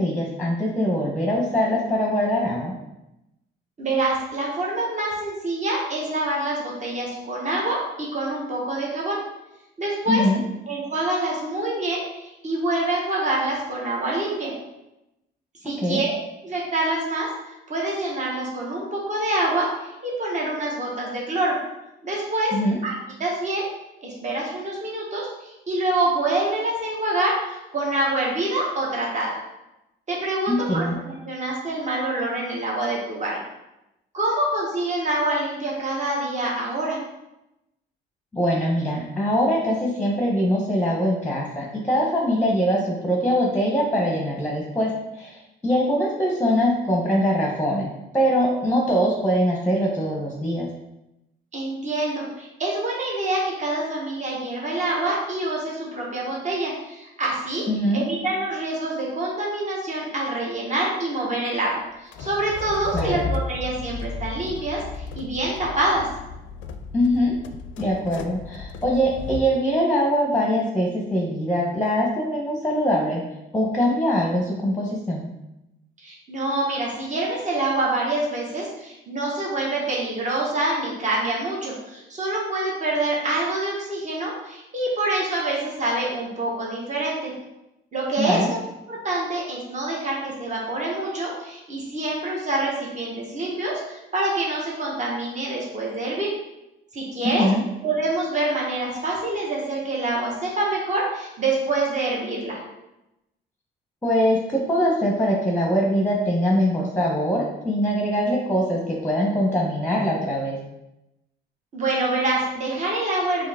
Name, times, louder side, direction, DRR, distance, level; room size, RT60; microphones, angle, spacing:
voice 1, 0.0-2.7 10.1-10.4 15.8-16.0 22.5-22.8 30.5-31.0 38.3-44.9 45.2-47.9 48.1-50.7 57.7-58.0 62.9-63.3 66.9-67.3 67.8-73.2 73.5-75.3 88.2-88.5 97.2-97.6 104.0-110.6, equal, 10° left, -2 dB, 0.9 m, -22 dB
voice 2, 3.8-9.2 9.8-10.2 10.7-14.5 15.6-16.1 16.4-17.3 17.7-21.6 22.0-22.6 22.8-22.9 23.2-23.7 24.0-29.4 30.1-33.4 34.1-37.0 51.5-57.7 57.9-66.1 76.0-87.3 87.9-88.6 88.9-96.3 96.9-97.5 97.8-102.6 111.7-113.5, right 2 dB, 35° right, -4 dB, 1.3 m, -26 dB
sound 1, 62.1-69.4, left 5 dB, 70° left, 0.4 m, -34 dB
4.5 x 3.0 x 3.5 m, 0.92 s
cardioid pair, 90°, 20 cm